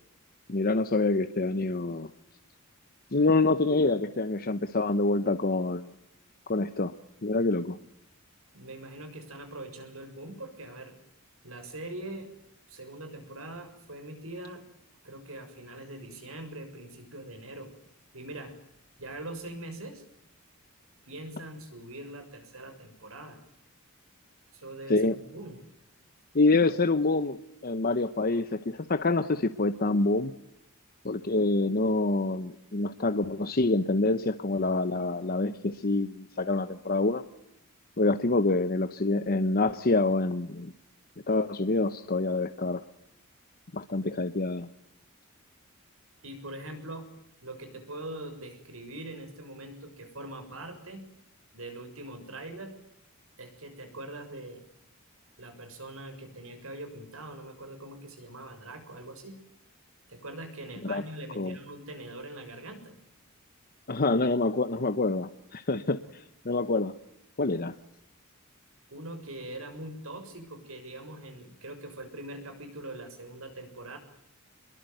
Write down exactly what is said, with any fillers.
Mirá, no sabía que este año. No, no tenía idea que este año ya empezaban de vuelta con, con esto. Mirá qué loco. Me imagino que están aprovechando el boom porque, a ver, la serie, segunda temporada, fue emitida creo que a finales de diciembre, principios de enero. Y mira, ya a los seis meses piensan subir la tercera temporada. Eso debe Sí. ser un boom. Y debe ser un boom en varios países. Quizás acá no sé si fue tan boom, porque no, no está como, no siguen tendencias como la, la, la vez que sí sacaron la temporada uno. Porque estimo que en el Occiden- en Asia o en Estados Unidos todavía debe estar bastante hypeada. Y por ejemplo, lo que te puedo describir en este momento que forma parte del último tráiler es que te acuerdas de la persona que tenía el cabello pintado, no me acuerdo cómo es que se llamaba, Draco, algo así. ¿Te acuerdas que en el baño le Draco. metieron un tenedor en la garganta? Ajá, no, no me acuerdo, no me acuerdo. No me acuerdo. ¿Cuál era? Uno que era muy tóxico, que digamos, en, creo que fue el primer capítulo de la segunda temporada,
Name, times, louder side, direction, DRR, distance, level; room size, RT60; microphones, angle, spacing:
voice 1, 0.5-2.1 3.1-5.9 6.5-6.9 7.2-7.8 24.9-25.2 26.3-27.4 27.6-30.3 31.0-37.2 38.0-40.7 41.3-42.8 43.7-44.7 60.8-61.0 61.4-61.6 63.9-66.9 67.4-67.7, left 3 dB, 45° left, 10 dB, 1.0 m, -26 dB
voice 2, 8.5-11.0 11.4-12.3 12.7-14.6 15.0-17.7 18.1-18.5 19.0-20.0 21.1-23.4 24.5-25.6 46.2-47.1 47.4-51.0 51.5-52.7 53.4-54.6 55.4-59.4 60.1-63.0 68.9-74.0, right 1 dB, 70° right, 8 dB, 6.6 m, -42 dB
25.5 x 22.0 x 9.3 m, 0.82 s
head